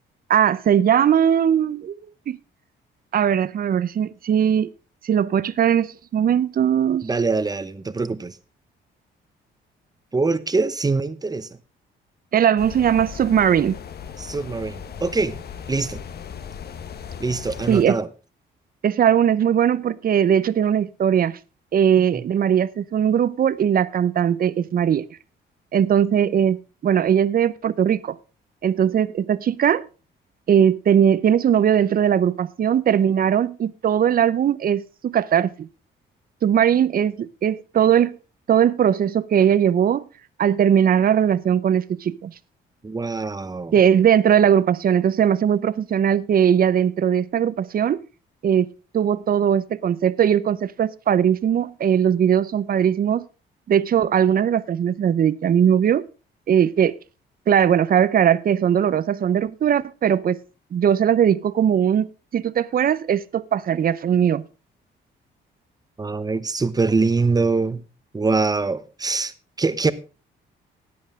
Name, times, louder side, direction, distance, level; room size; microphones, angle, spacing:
voice 1, 0.3-2.0 2.3-2.4 3.1-4.7 5.0-7.1 12.3-13.8 17.7-18.0 18.8-21.4 21.7-25.1 25.7-26.6 26.8-28.2 28.6-29.9 30.5-35.7 36.4-38.2 38.5-40.1 40.4-42.3 43.7-48.0 48.4-48.7 48.9-53.3 53.7-56.1 56.5-56.9 57.5-60.4 60.7-64.4, right 9 dB, 45° right, 0.6 m, -19 dB
voice 2, 7.0-8.4 10.1-11.5 14.2-15.4 15.7-16.0 17.2-18.1 22.1-22.2 42.8-43.7 66.0-67.8 68.1-69.9, right 3 dB, 20° right, 0.9 m, -23 dB
sound 1, 12.6-17.9, left 7 dB, 55° left, 1.0 m, -37 dB
14.5 x 9.6 x 3.6 m
cardioid pair, 90°, 20 cm